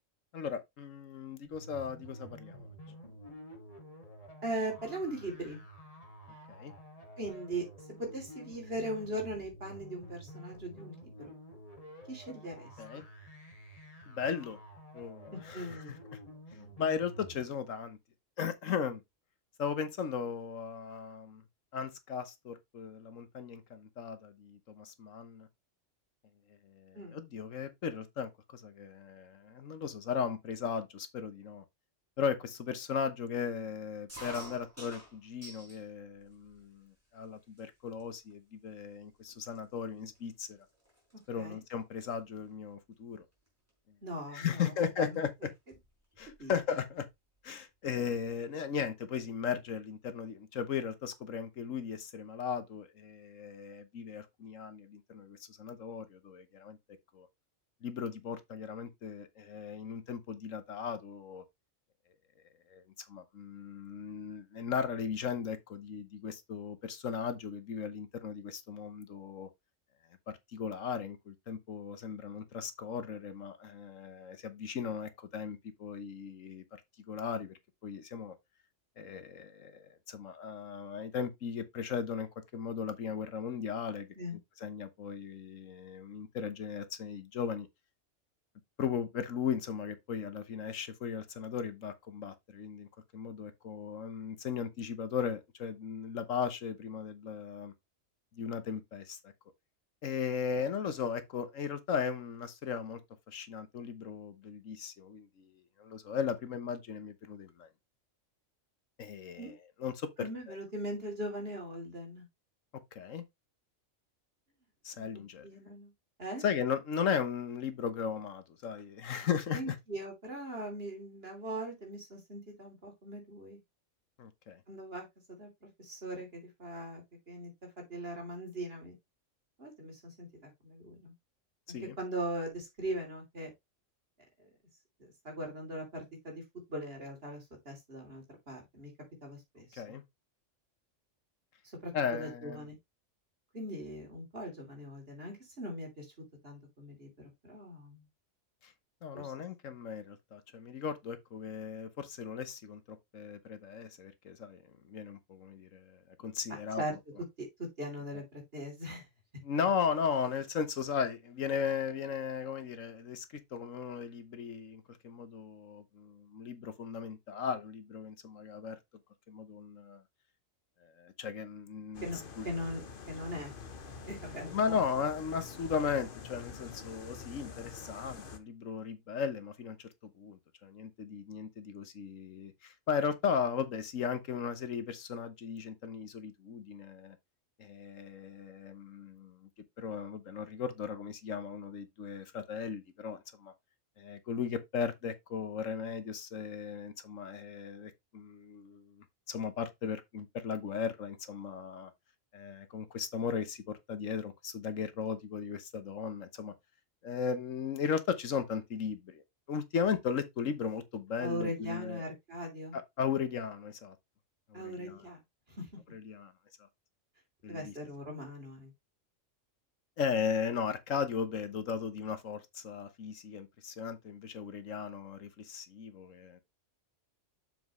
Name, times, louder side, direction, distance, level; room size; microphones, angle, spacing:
voice 1, 0.3-2.7 6.5-6.7 12.8-13.0 14.1-14.6 14.9-16.0 16.8-18.0 18.4-19.0 19.6-21.4 21.7-25.5 26.6-31.6 32.2-40.6 41.3-43.2 44.3-45.3 46.2-47.1 47.4-56.8 57.1-57.3 57.8-61.4 62.7-62.8 63.1-69.5 70.3-76.6 77.1-77.5 77.8-78.3 79.0-84.1 84.6-87.7 88.8-92.9 93.1-97.7 98.3-99.2 100.0-103.0 103.3-105.5 105.8-107.7 109.0-110.5 112.9-113.3 114.8-115.5 116.4-119.8 124.2-124.6 131.7-132.0 139.8-140.0 141.9-142.7 148.6-148.7 149.0-156.8 159.4-168.8 169.3-170.0 170.8-172.5 174.4-179.9 180.2-187.2 187.6-189.5 189.8-193.5 194.0-201.9 202.3-206.5 207.0-209.2 209.5-212.0 212.7-213.9 214.5-215.0 215.9-216.3 217.4-217.7 220.0-226.4, left 7 dB, 80° left, 1.4 m, -36 dB
sound 1, 1.4-17.5, equal, 30° left, 2.0 m, -50 dB
voice 2, 4.4-5.6 7.2-7.7 8.0-11.3 12.1-12.7 12.9-13.0 15.5-16.0 26.9-27.2 41.4-41.6 44.0-45.2 46.4-46.6 84.2-84.4 109.4-109.5 110.2-112.2 115.0-115.1 115.4-115.9 116.2-116.4 119.5-123.6 124.7-127.5 127.8-128.9 129.6-131.1 132.0-133.5 134.4-134.5 135.0-136.4 136.7-138.9 139.2-139.8 141.8-142.8 143.5-146.1 146.4-148.0 149.1-149.3 156.8-157.0 157.4-157.5 157.8-159.1 172.0-172.8 173.1-173.5 174.1-174.8 211.2-212.8 214.5-215.2 215.5-215.7 217.5-218.7, right 1 dB, 50° right, 3.4 m, -40 dB
sound 2, 34.1-35.8 36.3-36.9 37.6-37.7 37.9-38.3 39.0-39.1 39.3-41.5 41.8-42.1 43.5-43.7 44.8-44.9 45.1-45.2 45.5-46.4, equal, 10° right, 4.4 m, -50 dB
sound 3, 171.9-178.4, left 6 dB, 50° left, 1.0 m, -47 dB
7.3 x 5.7 x 3.1 m
omnidirectional pair, 1.3 m